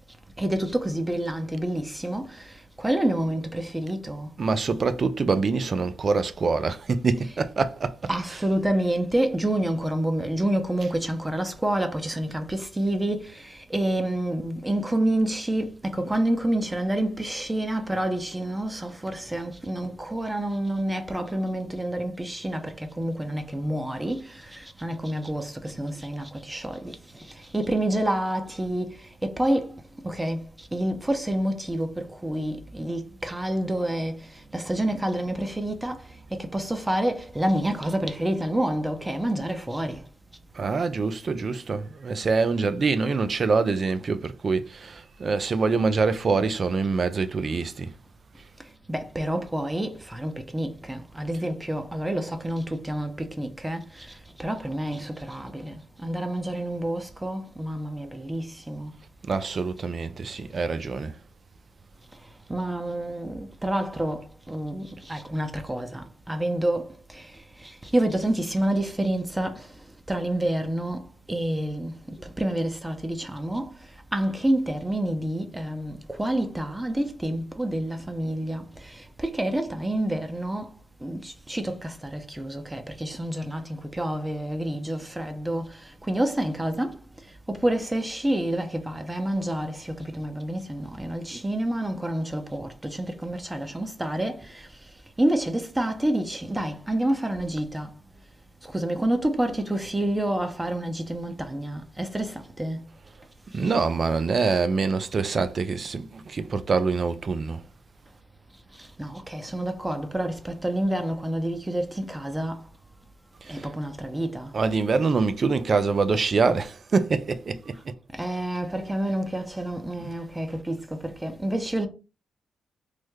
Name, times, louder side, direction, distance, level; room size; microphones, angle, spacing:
voice 1, 0.4-4.3 8.1-40.0 48.9-58.9 62.5-67.3 67.6-69.7 70.1-73.8 74.1-80.7 81.0-87.0 87.5-94.7 95.2-97.9 98.6-102.8 108.8-112.6 113.5-114.5 118.1-121.9, right 1 dB, 20° right, 0.6 m, -28 dB
voice 2, 4.4-8.4 40.5-47.9 59.3-61.1 103.5-107.6 113.4-113.7 114.5-117.9 120.0-120.1, right 4 dB, 55° right, 0.4 m, -25 dB
3.2 x 2.1 x 3.5 m
supercardioid pair, 45°, 0 cm